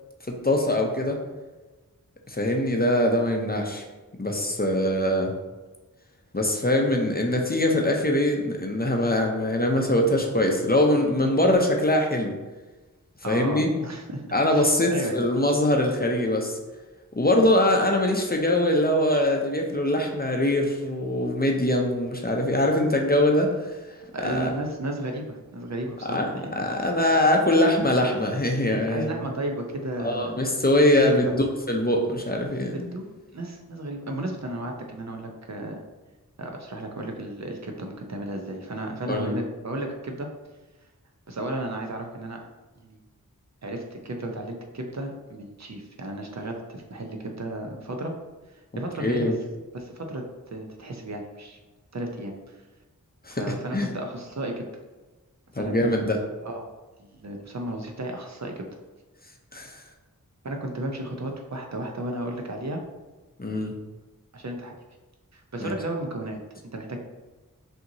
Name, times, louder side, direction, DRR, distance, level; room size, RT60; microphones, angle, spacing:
voice 1, 0.3-1.2 2.3-3.8 4.2-5.3 6.3-12.4 13.3-13.7 14.3-16.6 17.2-23.5 24.2-24.5 26.1-26.3 26.6-29.1 30.0-32.9 39.1-39.3 49.0-49.3 53.3-53.4 53.7-53.9 55.5-56.2 59.5-59.8 63.4-63.7 65.6-65.7, left 1 dB, 30° left, 2 dB, 0.6 m, -23 dB
voice 2, 13.2-15.2 24.1-26.7 28.9-30.4 31.0-31.3 32.7-33.1 33.3-35.8 36.4-40.3 41.3-42.4 42.8-43.0 43.6-48.1 48.8-49.3 49.7-51.6 51.9-52.6 53.3-54.7 55.6-55.9 56.4-56.7 57.0-58.7 60.4-62.8 64.3-64.7 65.3-66.4 66.7-67.0, right 1 dB, 50° right, 2 dB, 0.6 m, -33 dB
5.6 x 2.8 x 2.7 m, 1.2 s
wide cardioid pair, 55°, 34 cm